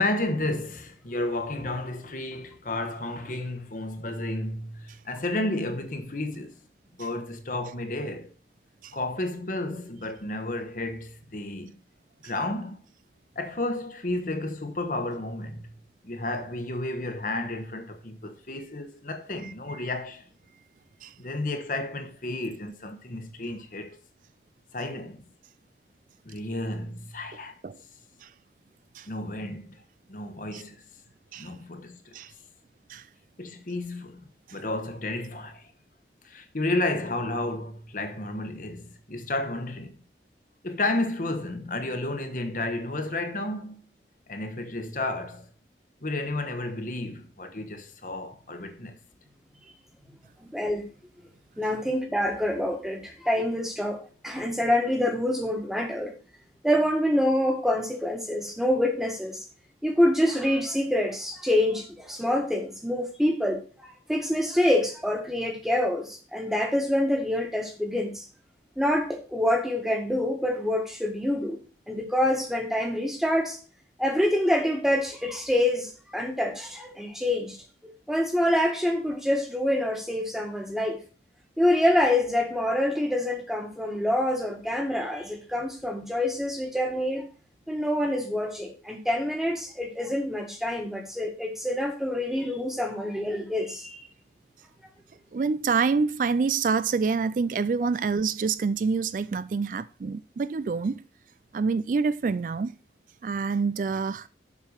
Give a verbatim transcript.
Imagine this, you're walking down the street, cars honking, phones buzzing, and suddenly everything freezes. Birds stop midair. Coffee spills but never hits the ground. At first, it feels like a superpower moment. You have you wave your hand in front of people's faces, nothing, no reaction. Then the excitement fades and something strange hits. Silence. Real silence. No wind, no voices, no footsteps. It's peaceful, but also terrifying. You realize how loud life normally is. You start wondering, if time is frozen, are you alone in the entire universe right now? And if it restarts, will anyone ever believe what you just saw or witnessed? Well, now think darker about it. Time will stop, and suddenly the rules won't matter. There won't be no consequences, no witnesses. You could just read secrets, change small things, move people, fix mistakes, or create chaos. And that is when the real test begins. Not what you can do, but what should you do. And because when time restarts, everything that you touch, it stays untouched and changed. One small action could just ruin or save someone's life. You realize that morality doesn't come from laws or cameras, it comes from choices which are made when no one is watching. And ten minutes, it isn't much time, but it's it's enough to reveal who someone really is. When time finally starts again, I think everyone else just continues like nothing happened. But you don't. I mean, you're different now. And uh,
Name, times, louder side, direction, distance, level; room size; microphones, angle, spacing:
voice 1, 0.0-6.6 7.0-8.3 8.9-11.8 12.2-12.8 13.3-15.8 16.0-20.3 21.2-24.0 24.7-25.2 26.2-27.6 29.1-29.8 30.1-30.8 31.4-32.1 33.4-35.7 36.2-40.0 40.6-43.8 44.3-45.5 46.0-49.0, left 2 dB, 50° left, 1.1 m, -32 dB
voice 2, 50.5-50.8 51.6-56.1 56.6-59.4 59.8-63.6 64.1-68.2 68.8-71.6 71.9-73.6 74.0-77.6 78.1-81.0 81.6-87.2 87.7-94.0, left 1 dB, ahead, 1.6 m, -26 dB
voice 3, 95.3-101.0 101.5-102.7 103.2-104.3, right 5 dB, 50° right, 0.3 m, -27 dB
7.4 x 5.7 x 6.6 m
head